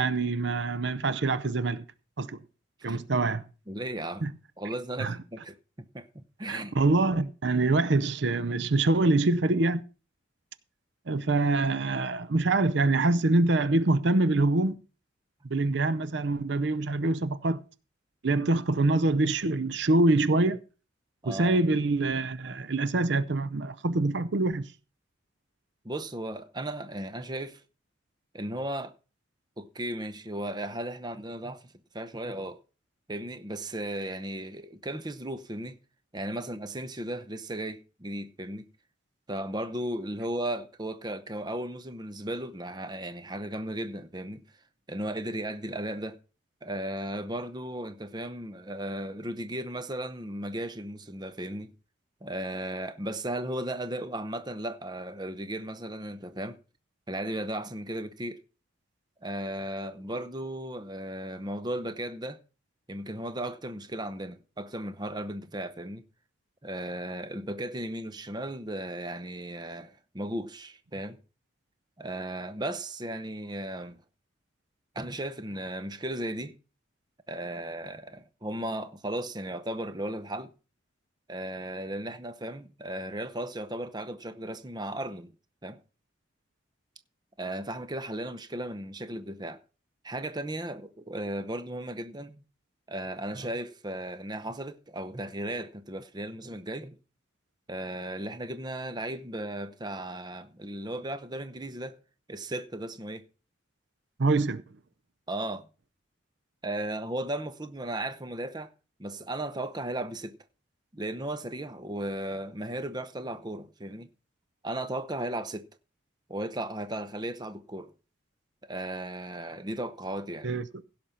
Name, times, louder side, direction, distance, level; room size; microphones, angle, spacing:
voice 1, 0.0-1.9 2.2-2.4 2.8-3.4 4.2-4.3 5.0-5.2 6.5-9.8 11.1-14.8 15.4-17.6 18.2-20.6 21.2-24.7 104.2-104.6 120.4-120.6, right 2 dB, 60° right, 0.6 m, -25 dB
voice 2, 3.7-4.3 4.6-5.6 5.9-6.8 21.2-21.6 25.8-27.6 28.3-28.9 29.6-32.6 33.1-35.8 36.1-38.7 39.3-44.4 44.9-46.2 46.6-51.7 52.2-56.6 57.1-58.4 59.2-62.4 62.9-66.0 66.6-71.2 72.0-74.0 74.9-76.6 77.3-80.5 81.3-85.3 85.6-85.8 87.4-89.6 90.0-92.4 92.9-97.0 97.7-102.0 102.3-103.2 105.3-105.7 106.6-108.7 109.0-110.4 110.9-114.1 114.6-115.7 116.3-117.9 118.6-120.5, right 1 dB, 20° right, 0.7 m, -36 dB
16.0 x 6.0 x 5.7 m
head